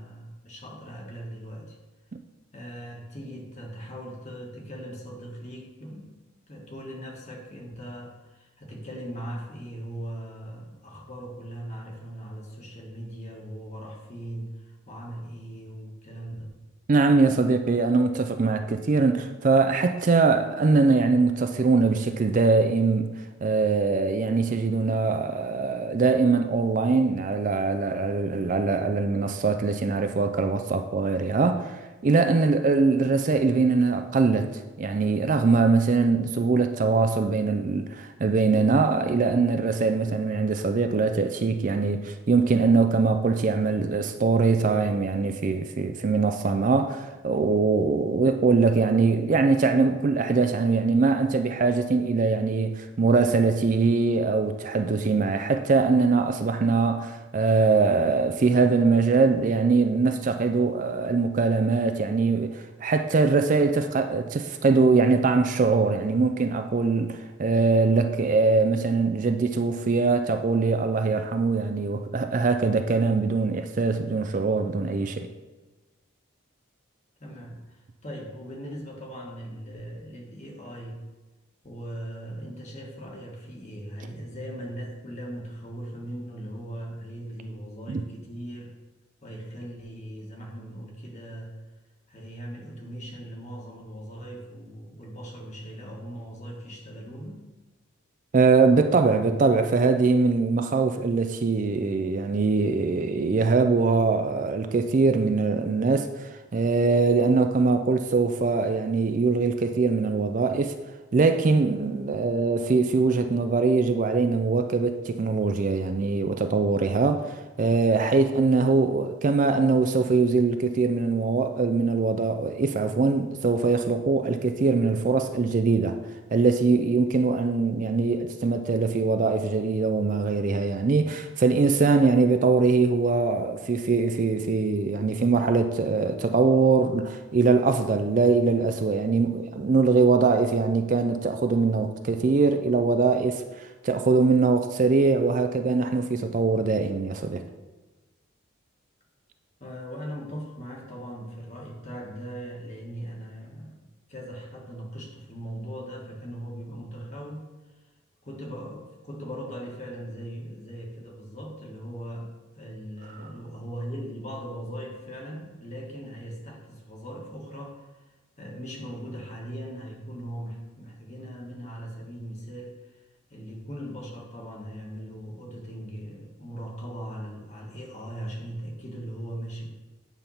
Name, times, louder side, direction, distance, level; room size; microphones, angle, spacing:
voice 1, 0.0-1.8 2.5-6.2 6.5-16.5 77.2-81.0 81.6-88.7 89.2-91.5 92.1-97.4 149.6-153.8 154.1-157.4 158.2-167.9 168.4-173.0 173.3-179.7, equal, 35° left, 1.6 m, -39 dB
voice 2, 16.9-23.1 23.4-75.3 87.9-88.0 98.3-110.8 111.1-126.0 126.3-147.4 163.1-163.3, right 4 dB, 40° right, 0.4 m, -22 dB
9.1 x 3.5 x 5.7 m
head